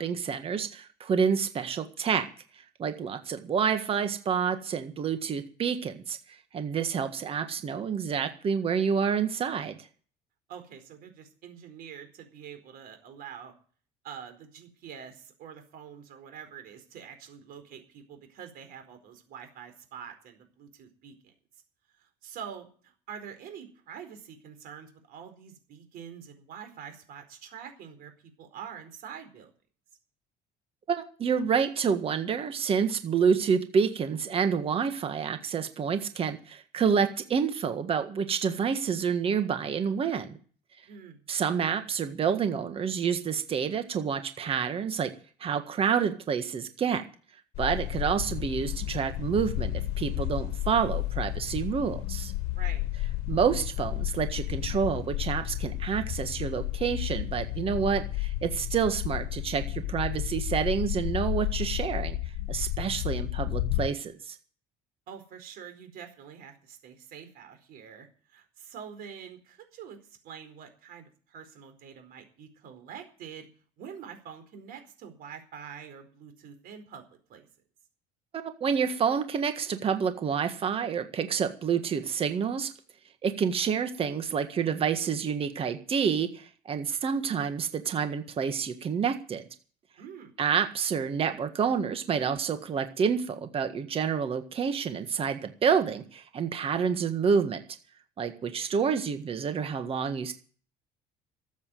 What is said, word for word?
shopping centers put in special tech, like lots of Wi-Fi spots and Bluetooth beacons, and this helps apps know exactly where you are inside. Okay, so they're just engineered to be able to allow uh, the G P S or the phones or whatever it is to actually locate people because they have all those Wi-Fi spots and the Bluetooth beacons. So, are there any privacy concerns with all these beacons and Wi-Fi spots tracking where people are inside buildings? Well, you're right to wonder since Bluetooth beacons and Wi Fi access points can collect info about which devices are nearby and when. Mm, Some apps or building owners use this data to watch patterns like how crowded places get, but it could also be used to track movement if people don't follow privacy rules. right. Most phones let you control which apps can access your location, but you know what? It's still smart to check your privacy settings and know what you're sharing, especially in public places. Oh, for sure. You definitely have to stay safe out here. So, then could you explain what kind of personal data might be collected when my phone connects to Wi Fi or Bluetooth in public places? Well, when your phone connects to public Wi Fi or picks up Bluetooth signals, it can share things like your device's unique I D and sometimes the time and place you connected. Mm, Apps or network owners might also collect info about your general location inside the building and patterns of movement, like which stores you visit or how long you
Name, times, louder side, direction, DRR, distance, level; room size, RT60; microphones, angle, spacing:
voice 1, 0.0-2.2 2.8-6.2 6.5-9.8 30.9-40.4 41.3-45.1 45.4-47.0 47.6-52.3 53.3-62.2 62.5-64.3 78.4-82.7 83.2-89.4 90.4-97.6 98.2-100.3, right 6 dB, 35° right, 8 dB, 1.6 m, -28 dB
voice 2, 10.5-13.5 14.0-21.1 22.0-28.1 28.4-29.5 40.9-41.2 52.5-52.9 65.1-73.5 73.8-77.0 77.3-77.5 90.0-90.3, right 8 dB, 60° right, 7 dB, 4.6 m, -45 dB
sound 1, 47.5-63.9, left 14 dB, 80° left, 1.2 m, -32 dB
13.5 x 8.3 x 9.3 m, 0.43 s
cardioid pair, 135°, 17 cm